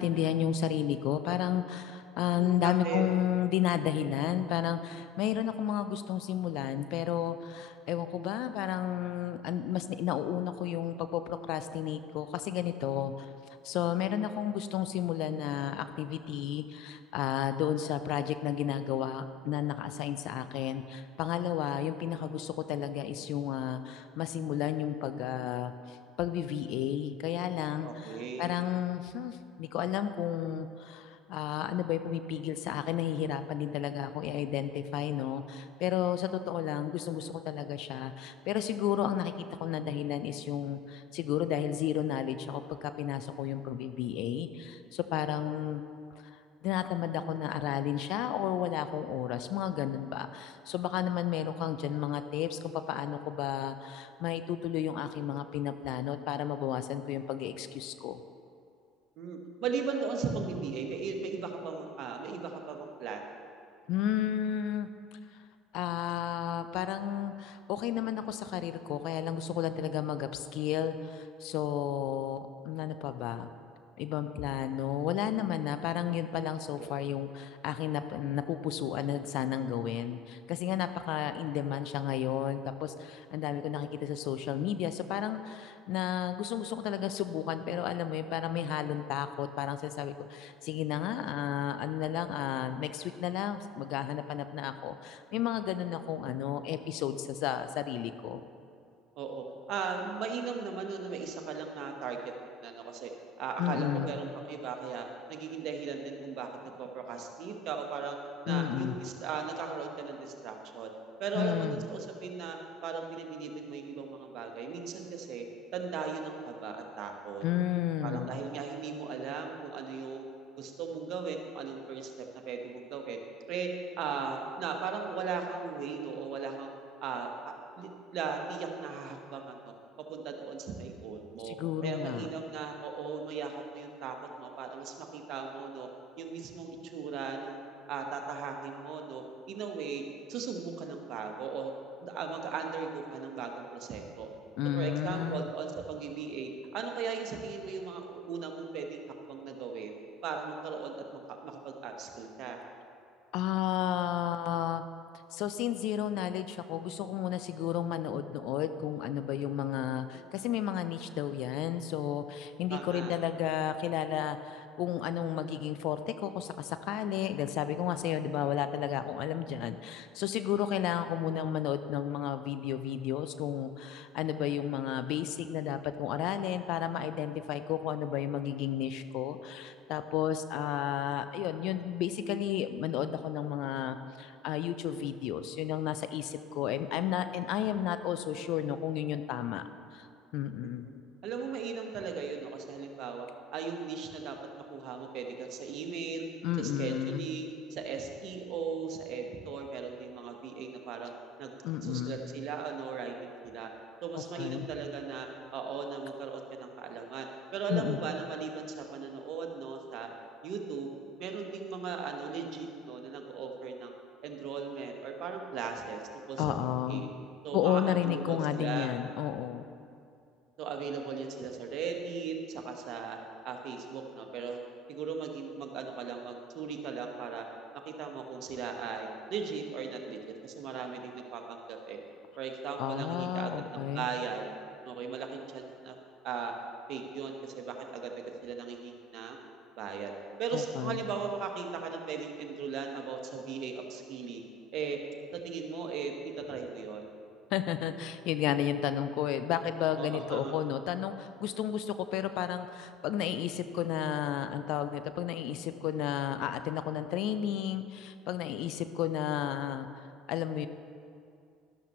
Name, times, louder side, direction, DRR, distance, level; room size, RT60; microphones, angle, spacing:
voice 1, 0.0-13.3 13.6-45.8 46.2-58.2 63.9-65.2 65.7-73.5 74.0-98.4 103.6-104.1 108.5-109.0 111.3-111.8 117.4-118.4 131.4-132.3 144.6-145.5 153.3-154.8 155.3-189.6 189.9-190.1 190.3-190.9 196.4-197.3 201.6-202.2 204.1-204.7 207.7-208.0 216.4-217.0 217.5-219.6 232.8-234.1 240.5-241.0 247.5-260.7, left 11 dB, 65° left, 11 dB, 0.5 m, -32 dB
voice 2, 2.4-3.0 27.8-28.5 59.2-63.2 76.8-76.9 99.2-102.2 102.6-103.1 103.4-106.5 106.8-108.2 108.4-110.9 111.2-115.4 115.7-117.4 118.0-120.2 120.6-122.1 122.5-123.2 123.5-123.7 124.0-126.7 127.0-129.6 130.1-131.6 131.8-135.9 136.2-137.6 137.9-140.0 140.3-141.7 142.0-144.3 144.7-149.0 149.3-149.9 150.2-152.6 162.7-163.1 190.6-190.9 191.2-193.3 193.5-194.4 194.7-196.2 196.5-201.1 201.4-201.5 201.8-203.7 204.0-205.3 205.5-207.3 207.5-210.1 210.4-210.9 211.2-213.9 214.2-216.5 216.9-217.1 217.4-218.9 220.6-223.2 223.4-224.6 224.9-227.4 227.8-232.0 232.4-234.5 234.8-236.0 236.2-236.5 236.9-238.1 238.4-239.4 239.8-240.1 240.4-244.4 244.7-245.0 245.3-247.0 250.0-250.5, right 5 dB, 60° right, 4 dB, 1.3 m, -38 dB
12.0 x 12.0 x 3.1 m, 2.4 s
hypercardioid pair, 60°, 0 cm